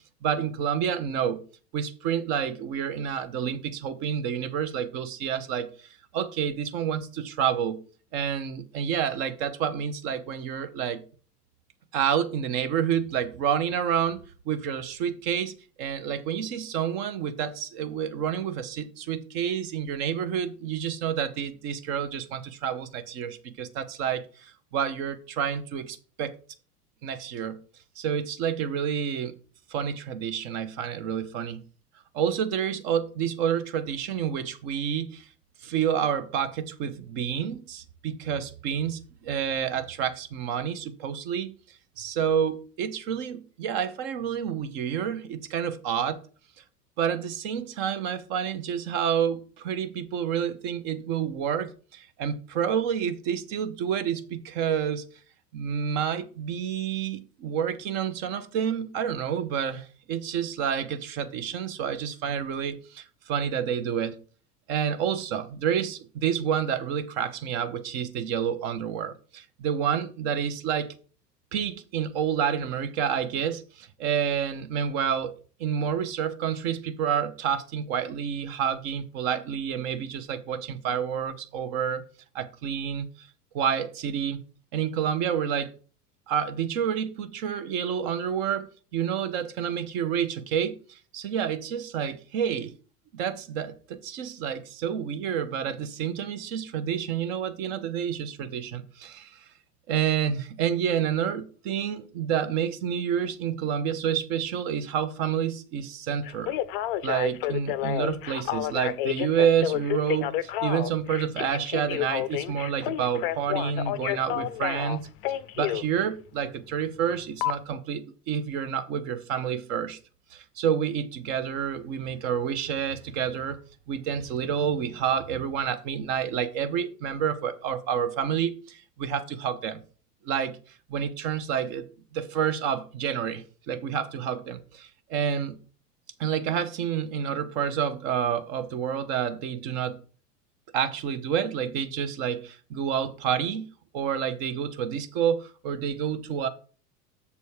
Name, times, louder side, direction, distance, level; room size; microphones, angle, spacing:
voice 1, 0.2-1.4 1.7-7.8 8.1-11.0 11.9-26.3 27.0-27.6 28.0-29.3 29.7-31.6 32.1-35.3 35.6-41.5 42.0-46.2 47.0-55.0 55.5-64.2 64.7-70.9 71.5-82.0 82.3-83.3 83.5-84.4 84.7-85.7 86.3-92.7 93.1-99.4 99.9-106.5 107.0-115.1 115.6-120.0 120.3-123.6 123.9-129.8 130.2-130.6 130.9-135.6 136.2-140.0 140.7-143.7 143.9-146.5, right 8 dB, 40° right, 0.9 m, -29 dB
Telephone, 106.2-115.8 117.4-117.5, left 13 dB, 35° left, 0.5 m, -30 dB
7.0 x 4.1 x 6.5 m
figure-of-eight pair, 85°, 48 cm